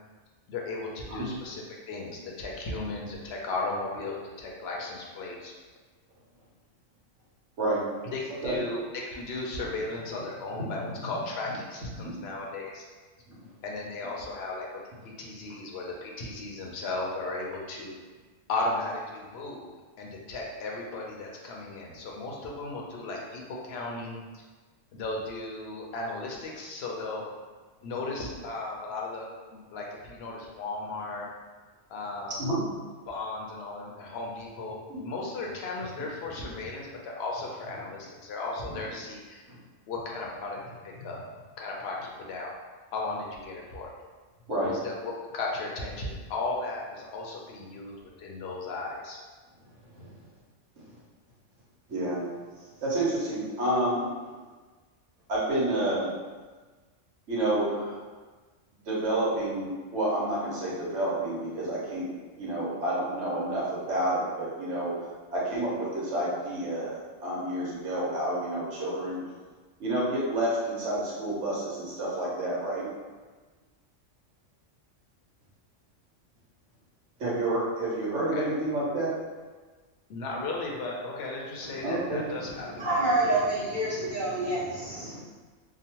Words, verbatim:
they're able to do specific things, detect humans, detect automobiles, detect license plates. Right. They can do they can do surveillance on their own by what's called tracking systems nowadays. And then they also have like with the P T Zs, where the P T Zs themselves are able to automatically move and detect everybody that's coming in. So most of them will do like people counting. They'll do analytics, so they'll notice uh, a lot of the, like if you notice Walmart, um, Bonds and all them, and Home Depot, most of their cameras, they're for surveillance, but they're also for analytics. They're also there to see what kind of product to pick up, what kind of product you put down, how long did you get it for, right. What, the, what got your attention. All that is also being used within those eyes. Yeah, that's interesting. Um, I've been, uh, you know, developing, well, I'm not going to say developing because I can't, you know, I don't know enough about it, but, you know, I came up with this idea um, years ago how, you know, children, you know, get left inside of school buses and stuff like that, right? Have you heard, have you heard of anything like that? Not really, but okay, let's just say that that does happen. I heard of it years ago, yes.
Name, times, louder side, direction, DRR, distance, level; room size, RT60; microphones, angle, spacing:
voice 1, 0.5-5.5 8.1-8.8 9.1-12.8 13.6-14.8 15.0-17.9 18.5-19.7 20.0-24.2 24.9-27.2 27.8-29.2 29.7-31.3 31.9-32.5 33.1-34.8 35.0-39.4 39.9-40.6 40.8-41.2 41.6-42.5 42.9-43.9 44.5-49.2 78.3-78.4 80.1-82.7, left 2 dB, 65° left, -2 dB, 0.7 m, -35 dB
voice 2, 10.7-11.2 12.0-12.2 13.3-13.5 32.4-32.6 34.9-35.0 36.4-36.5 39.5-39.6 44.5-44.7 49.6-50.2 50.8-50.9 51.9-52.2 52.6-54.3 55.3-56.1 57.3-58.0 58.8-62.1 62.4-69.2 69.8-72.9 77.2-79.1 81.8-82.2, right 1 dB, 70° right, -6 dB, 1.2 m, -29 dB
voice 3, 81.6-85.2, right 2 dB, 40° right, -11 dB, 1.1 m, -29 dB
2.9 x 2.1 x 2.8 m, 1.4 s
omnidirectional pair, 1.3 m